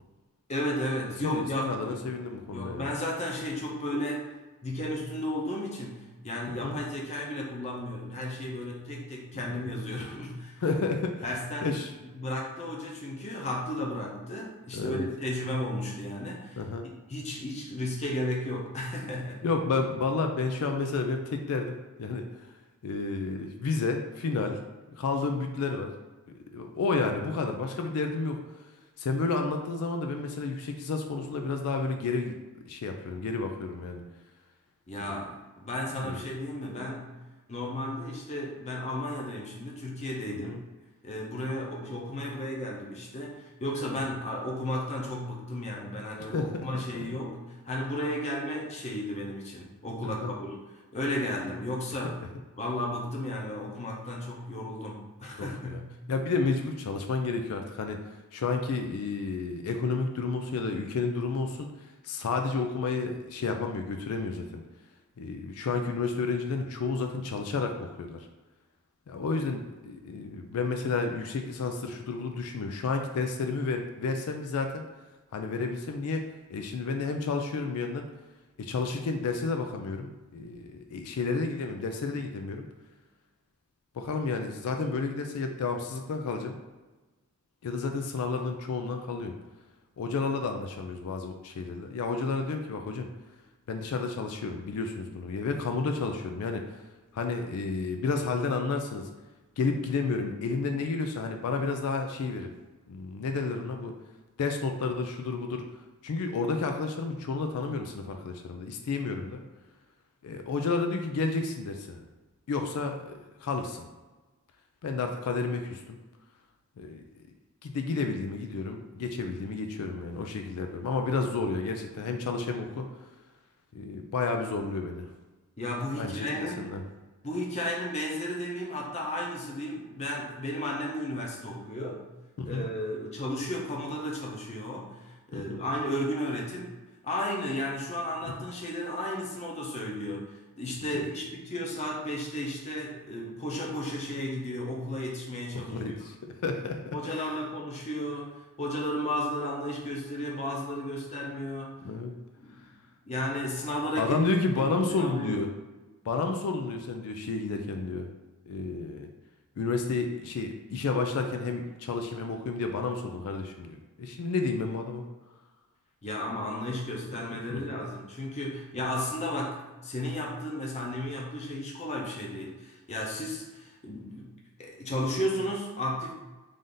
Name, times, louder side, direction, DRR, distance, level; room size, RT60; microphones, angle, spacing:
voice 1, 0.5-2.1 2.5-4.3 4.6-10.6 11.2-11.7 12.2-16.6 17.1-19.4 34.9-37.1 37.5-40.6 41.0-50.5 50.9-52.2 52.6-55.9 125.6-126.7 127.2-132.0 132.4-136.7 137.0-146.0 146.9-151.7 152.4-152.6 153.1-154.2 154.5-155.4 166.0-174.3 174.6-176.1, left 1 dB, 30° left, -2 dB, 0.6 m, -34 dB
voice 2, 1.2-2.9 6.5-6.8 9.3-9.6 10.6-11.2 11.6-11.9 14.7-15.1 16.6-16.8 19.4-22.5 22.8-24.6 24.9-25.9 26.5-28.4 29.0-32.3 32.7-34.0 36.0-36.2 40.3-40.6 46.2-46.8 50.0-50.3 55.4-55.8 56.1-58.0 58.3-61.7 62.0-64.6 65.2-68.3 69.1-74.8 75.3-76.2 76.5-78.1 78.6-82.6 84.0-86.5 87.6-89.3 90.0-93.1 93.7-96.6 97.1-99.1 99.6-102.5 102.9-103.9 104.4-105.6 106.0-109.4 110.2-112.0 112.5-113.9 114.8-116.0 116.8-117.0 117.6-122.9 123.7-125.1 126.0-126.8 132.4-132.7 135.3-135.6 138.2-138.3 145.7-147.4 151.8-152.1 154.0-155.5 156.1-158.1 158.5-159.1 159.6-165.0 167.3-167.6, left 4 dB, 80° left, 4 dB, 0.4 m, -31 dB
3.4 x 2.6 x 3.8 m, 1.2 s
head